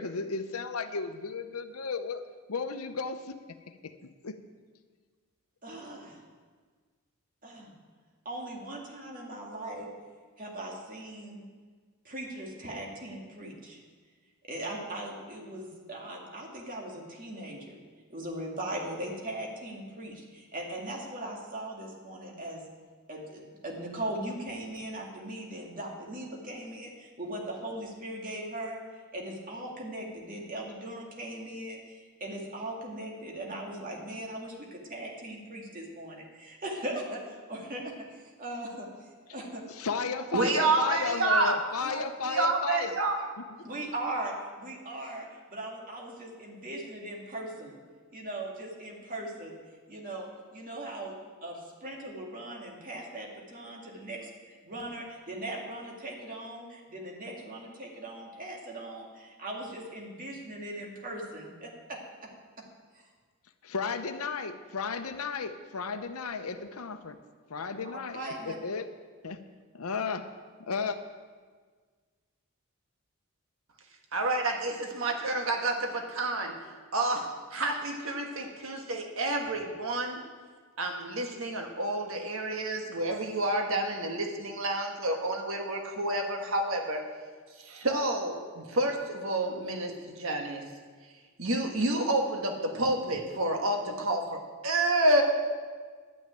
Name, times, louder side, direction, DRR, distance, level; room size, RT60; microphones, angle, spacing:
voice 1, 0.0-3.4 3.7-4.4 39.7-43.0 43.4-43.7 63.6-67.2 67.5-68.9 69.2-69.4 69.7-71.0, left 4 dB, 75° left, 9 dB, 0.8 m, -34 dB
voice 2, 5.6-6.2 7.4-7.7 8.2-9.9 10.4-11.4 12.0-13.8 14.5-17.8 18.1-22.6 23.1-28.8 29.1-38.9 39.3-39.6 43.6-47.8 48.1-49.6 49.9-51.1 51.4-62.0 68.1-68.5, right 1 dB, 40° right, -1 dB, 2.2 m, -39 dB
voice 3, 40.3-41.6 41.8-42.0 42.3-43.3 74.1-76.6 76.9-80.2 80.8-87.0 87.6-90.6 91.4-95.2, right 2 dB, 65° right, 3 dB, 1.5 m, -29 dB
11.5 x 6.3 x 9.1 m, 1.5 s
head